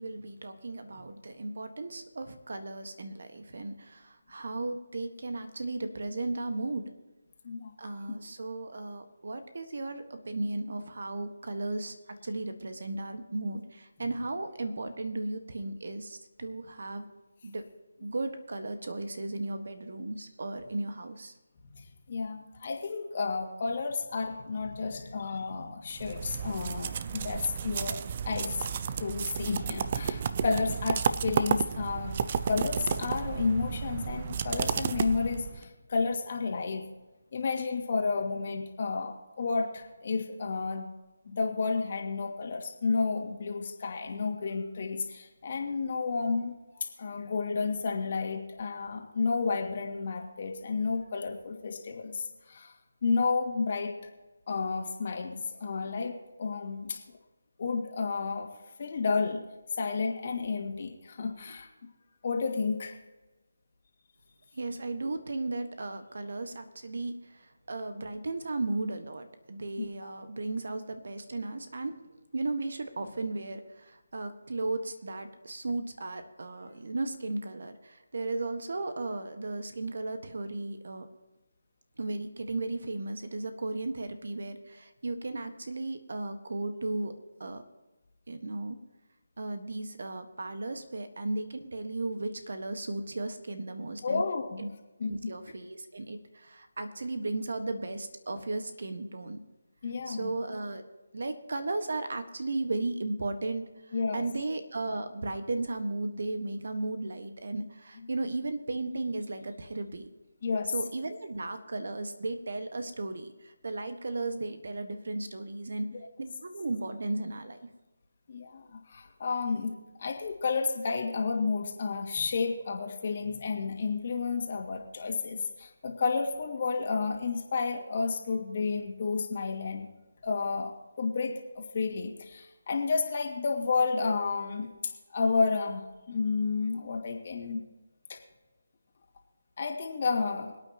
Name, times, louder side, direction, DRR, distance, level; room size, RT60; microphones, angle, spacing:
voice 1, 0.0-6.9 7.8-12.0 12.2-17.0 17.4-17.6 18.0-21.3 64.5-72.0 72.3-81.1 82.0-87.1 87.4-87.6 88.3-88.8 89.4-94.2 94.6-94.7 95.1-99.4 100.1-100.8 101.1-103.7 104.1-110.1 110.7-115.9 116.2-117.6, right 2 dB, 65° right, 8 dB, 1.5 m, -35 dB
voice 2, 22.1-28.0 28.3-28.6 29.0-32.1 32.4-36.9 37.3-40.9 41.3-52.7 53.0-53.9 54.5-57.0 57.6-58.5 58.8-59.4 59.8-61.7 62.2-63.0 69.8-70.1 94.0-94.6 95.0-95.1 99.8-100.3 103.9-104.3 110.4-110.7 115.9-116.0 118.3-119.7 120.0-129.9 130.2-134.7 135.1-137.6 138.1-138.2 139.6-140.5, left 4 dB, 45° left, 2 dB, 2.2 m, -31 dB
sound 1, 25.9-35.6, right 7 dB, 35° right, 0.5 m, -32 dB
26.0 x 8.9 x 3.0 m, 1.1 s
figure-of-eight pair, 160°, 0 cm